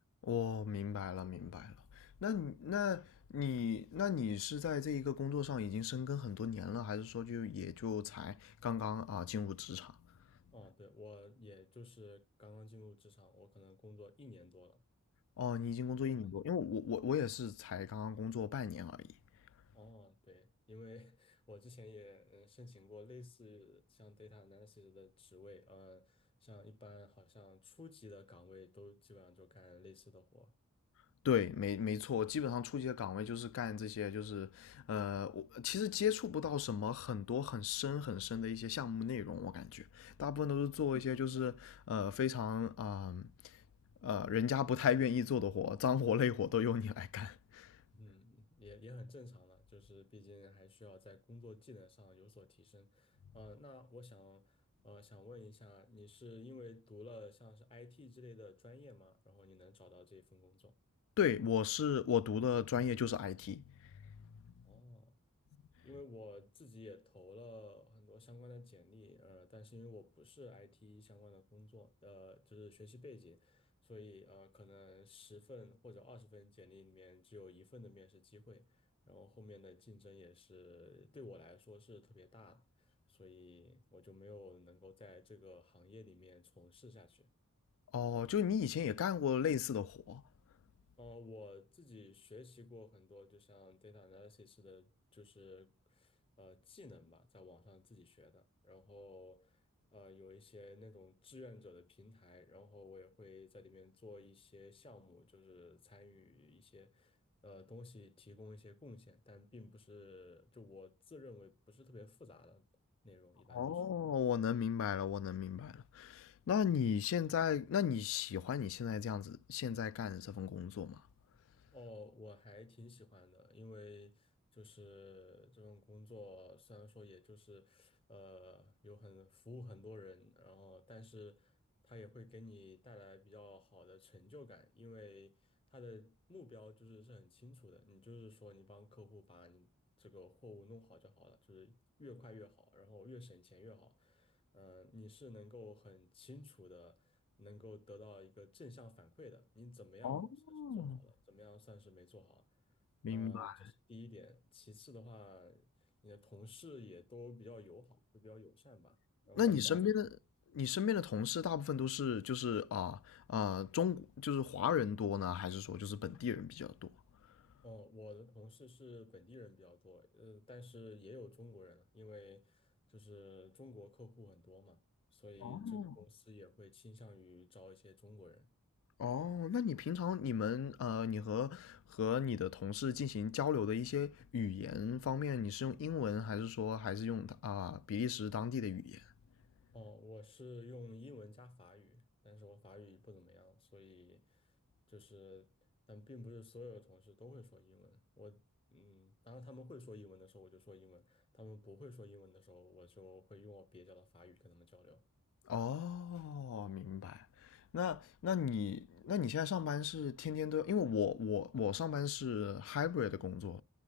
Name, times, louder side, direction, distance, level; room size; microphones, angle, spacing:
voice 1, 0.2-10.0 15.4-19.1 31.2-43.6 44.0-47.8 61.2-63.9 87.9-90.2 113.5-121.0 150.0-151.0 153.0-153.6 159.4-160.1 160.5-166.9 175.4-176.0 179.0-189.0 205.5-213.6, left 8 dB, 65° left, 0.3 m, -36 dB
voice 2, 10.5-14.8 16.0-16.3 19.7-30.5 47.9-54.6 54.8-60.7 64.6-65.2 65.8-78.8 79.1-87.3 91.0-99.6 99.9-107.2 107.4-112.7 113.0-113.8 121.7-131.5 131.8-135.3 135.7-139.7 140.0-150.4 150.8-152.5 153.1-155.7 156.0-159.0 159.3-159.8 167.6-174.8 175.1-178.5 189.7-194.5 194.9-195.5 195.9-205.0, left 2 dB, 25° left, 0.6 m, -55 dB
12.0 x 4.9 x 3.4 m
head